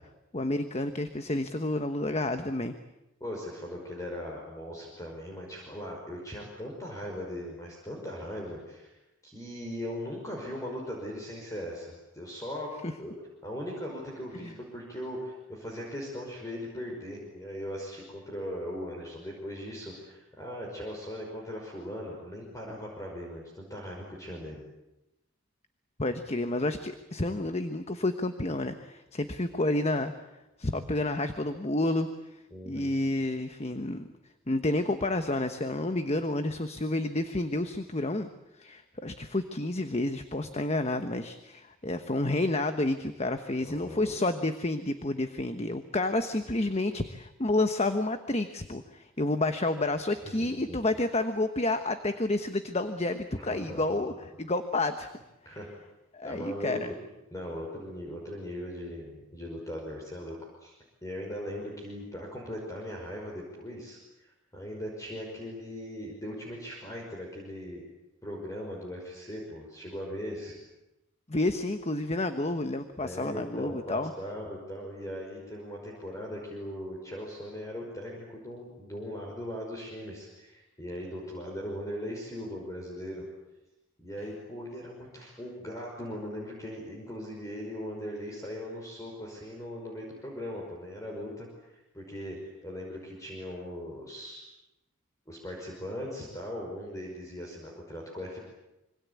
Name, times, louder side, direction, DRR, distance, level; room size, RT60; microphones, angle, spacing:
voice 1, 0.3-2.7 12.8-12.9 14.4-14.5 26.0-30.1 30.6-32.1 32.7-34.1 34.5-38.3 38.6-54.1 54.4-55.1 56.1-56.9 71.3-74.1, left 2 dB, 30° left, 8 dB, 1.2 m, -30 dB
voice 2, 3.2-8.9 9.2-12.7 13.0-24.6 32.5-32.9 43.6-44.2 50.2-50.8 53.4-54.0 55.5-55.7 56.2-56.8 57.3-67.8 68.2-70.6 73.0-83.2 84.0-94.4 95.3-98.4, equal, 15° left, -1 dB, 5.4 m, -39 dB
26.5 x 24.5 x 8.4 m, 0.94 s
head